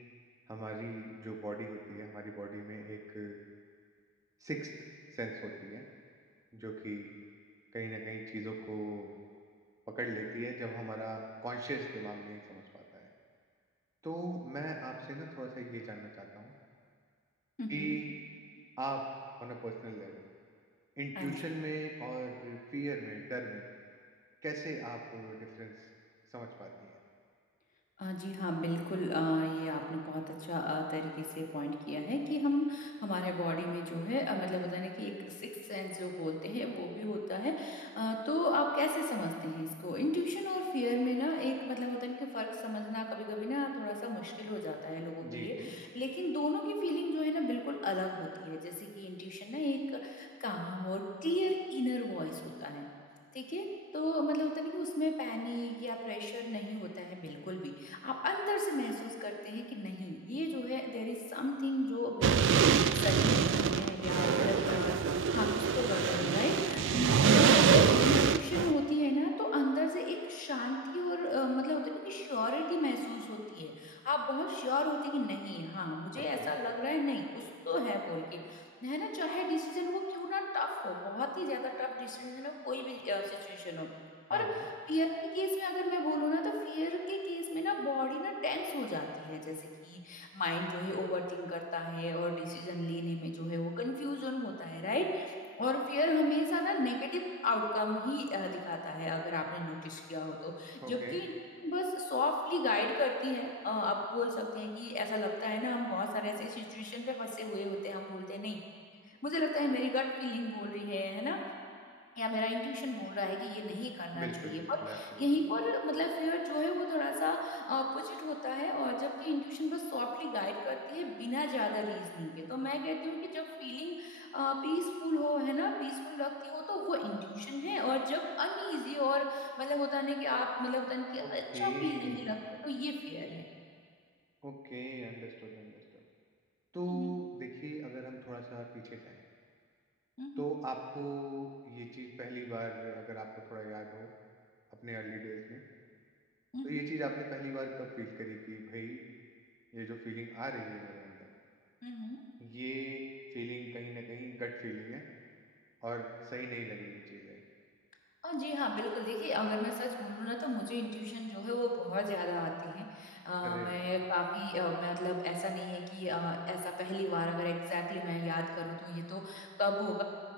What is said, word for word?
हमारी जो बॉडी होती है, हमारी बॉडी में एक सिक्स्थ सेंस होती है, जो कि कहीं न कहीं चीज़ों को पकड़ लेती है जब हमारा कॉन्शियस दिमाग नहीं समझ पाता है। तो मैं आपसे ना थोड़ा-सा ये जानना चाहता हूँ हुँ, हुँ। कि आप ऑन अ पर्सनल लेवल हाँ जी। इंट्यूशन में और फ़ियर में, डर में कैसे आप डिफ़रेंस समझ पाती हैं? अ, जी हाँ, बिल्कुल अ, ये आपने बहुत अच्छा अ, तरीके से पॉइंट किया है कि हम हमारे बॉडी में जो है अ, मतलब होता है ना कि एक सिक्स्थ सेंस जो बोलते हैं वो भी होता है। अ, तो आप कैसे समझते हैं इसको? इंट्यूशन और फ़ियर में ना एक मतलब होता है ना कि फ़र्क समझना कभी-कभी ना थोड़ा-सा मुश्किल हो जाता है लोगों के जी, लिए। जी। लेकिन दोनों की फीलिंग जो है ना बिल्कुल अलग होती है। जैसे कि इंट्यूशन ना एक काम और क्लियर इनर वॉइस होता है, ठीक है? तो मतलब होता है ना कि उसमें पैनिक या प्रेशर नहीं होता है बिल्कुल भी। आप अंदर से महसूस करते हैं कि नहीं ये जो है देयर इज समथिंग जो बिल्कुल सही नहीं है या गलत अ, हम इसको बताएं, राइट। तो जब इंट्यूशन होती है ना तो अंदर से एक शांति और अ, मतलब होता है ना कि श्योरिटी महसूस होती है। आप बहुत श्योर होते हैं कि नहीं, हाँ मुझे ओके। ऐसा लग रहा है, नहीं कुछ तो है बोल के, है ना। चाहे डिसीजन वो क्यों ना टफ हो, बहुत ही ज्यादा टफ डिसीजन हो, कोई भी सिचुएशन हो। और हाँ, हाँ। फियर के केस में अगर मैं बोलूँ ना तो फियर के केस में ना बॉडी ना टेंस हो जाती है, जैसे कि माइंड जो है ओवरथिंक करता है और डिसीजन लेने में जो है वो कंफ्यूजन होता है, राइट। और फियर हमेशा ना नेगेटिव आउटकम ही अ, दिखाता है अगर आपने नोटिस किया हो तो। ओके। जबकि बस सॉफ्टली गाइड करती है। अ, आप बोल सकते हैं कि ऐसा लगता है ना हम बहुत सारे ऐसे सिचुएशन पे फंसे हुए होते हैं, हम बोलते हैं नहीं, मुझे लगता है मेरी गट फीलिंग बोल रही है है ना, या मेरा इंट्यूशन बोल रहा है कि ये नहीं करना बिल्कुल, चाहिए। पर बिल्कुल, यहीं एब्सोल्युटली। पर मतलब फियर जो है वो थोड़ा-सा अपोज़िट होता है, और जबकि इंट्यूशन बस सॉफ्टली गाइड करती है बिना ज़्यादा रीज़निंग के। तो मैं कहती हूँ कि जब फीलिंग अ, पीसफुल हो, है ना, पीसफुल लगती हो तो वो इंट्यूशन है, और जब अनईज़ी और मतलब होता है ना कि आप मतलब होता है ना कि ओके, अच्छा फील नहीं लगता तो ये फियर है। Okay, understood, understood. तो हुँ, हुँ। देखिए, अगर हम थोड़ा-सा पीछे जाएँ, हुँ, तो हुँ। आपको ये चीज़ पहली बार अगर आपको थोड़ा याद हो अपने अर्ली डेज़ में, हुँ, तो ये हुँ। चीज़ आपने पहली बार कब फ़ील करी कि भई, ये जो फ़ीलिंग आ रही है मेरे अंदर, हुँ, हुँ। ये फ़ीलिंग कहीं न कहीं गट फ़ीलिंग है और सही नहीं लग रही है चीज़ें? अ, जी हाँ, बिल्कुल। देखिए, अगर मैं सच बोलूँ ना तो मुझे इंट्यूशन जो है वो बहुत ज़्यादा आती है। अ, अरे वाह! मैं काफ़ी अ, मतलब ऐसा नहीं है कि अ, ऐसा पहली बार अगर एग्ज़ैक्टली मैं याद करूँ तो ये तो कब होगा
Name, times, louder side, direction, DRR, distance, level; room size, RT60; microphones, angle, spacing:
voice 1, 0.5-3.4 4.4-4.7 5.1-5.8 6.5-7.1 7.7-9.1 9.9-13.1 14.0-16.5 17.7-18.1 18.8-19.0 19.4-20.2 21.0-23.7 24.4-25.7 26.3-27.0 45.2-45.7 64.0-65.1 76.1-76.5 84.3-84.6 100.8-101.2 114.1-115.3 131.2-132.4 134.4-135.8 136.7-139.2 140.4-144.1 144.8-145.6 146.6-149.0 149.7-151.3 152.4-153.0 153.3-155.0 155.8-157.4 163.4-163.9, right 1 dB, 15° right, 1 dB, 1.2 m, -41 dB
voice 2, 17.6-18.0 21.2-21.3 28.0-52.8 53.3-53.7 53.9-64.9 65.3-83.9 84.3-84.5 84.9-85.1 85.3-89.6 89.8-95.3 95.6-101.3 101.6-108.6 109.2-111.4 112.2-133.4 136.9-137.1 140.2-140.5 146.5-146.8 151.8-152.2 158.2-170.0, left 1 dB, 40° left, 2 dB, 1.4 m, -34 dB
sound 1, 62.2-68.7, right 6 dB, 60° right, 0.4 m, -26 dB
22.0 x 10.5 x 5.0 m, 2.1 s
head